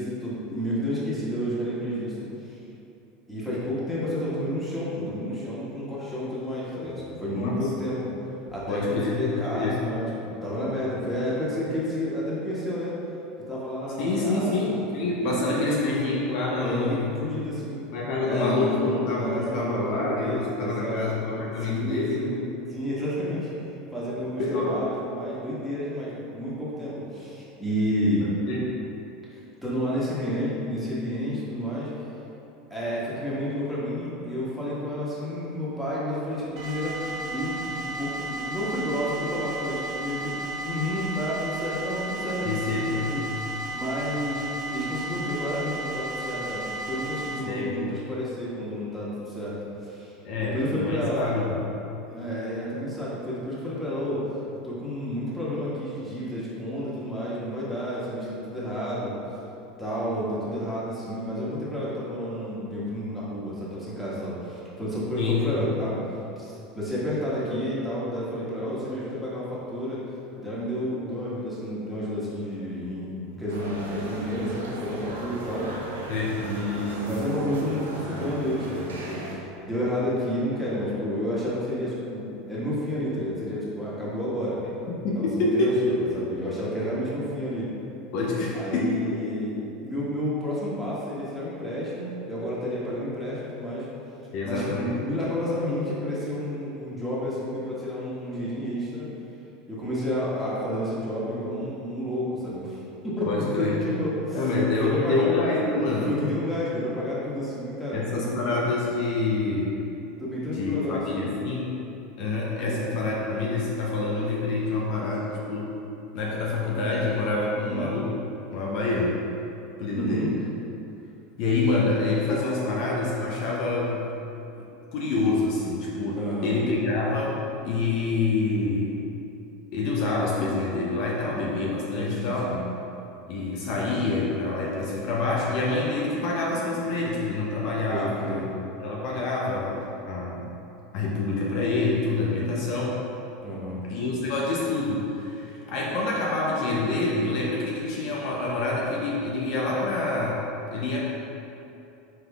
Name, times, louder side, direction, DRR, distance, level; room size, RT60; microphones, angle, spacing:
voice 1, 0.0-2.2 3.3-8.1 8.5-12.9 13.5-16.0 16.6-17.8 18.2-21.0 21.6-22.4 22.7-23.5 23.9-28.2 29.3-31.9 32.7-40.3 40.6-42.8 43.1-43.5 43.7-49.5 49.8-51.4 52.1-54.2 54.6-59.1 59.8-66.0 66.3-70.0 70.4-73.1 73.4-75.7 76.3-79.2 79.6-84.6 85.1-87.7 88.5-93.9 94.4-99.1 99.7-104.4 104.7-105.3 105.7-108.5 110.2-111.3 112.6-112.8 117.5-117.9 119.9-120.3 126.1-126.6 131.9-132.6 137.9-138.5 143.4-143.8, equal, 5° left, -8 dB, 1.4 m, -30 dB
voice 2, 8.7-9.8 14.0-17.1 17.9-22.4 24.4-24.8 28.2-28.6 42.4-43.1 47.4-48.0 50.2-51.6 65.1-65.6 76.1-76.4 85.0-86.7 88.1-89.2 94.3-95.0 103.2-103.8 104.3-106.2 107.9-109.8 110.6-111.7 112.2-115.7 116.1-118.0 118.5-119.2 119.8-120.3 121.4-124.0 124.5-124.6 124.9-127.4 127.6-129.1 129.7-132.5 133.3-138.4 138.8-140.5 140.9-143.0 143.9-151.1, left 3 dB, 60° left, -3 dB, 0.6 m, -27 dB
sound 1, 36.6-47.3, right 1 dB, 55° right, 1.4 m, -34 dB
sound 2, 73.5-79.4, right 1 dB, 85° right, 0.5 m, -36 dB
5.3 x 3.6 x 2.3 m, 2.8 s
hypercardioid pair, 85°, 0 cm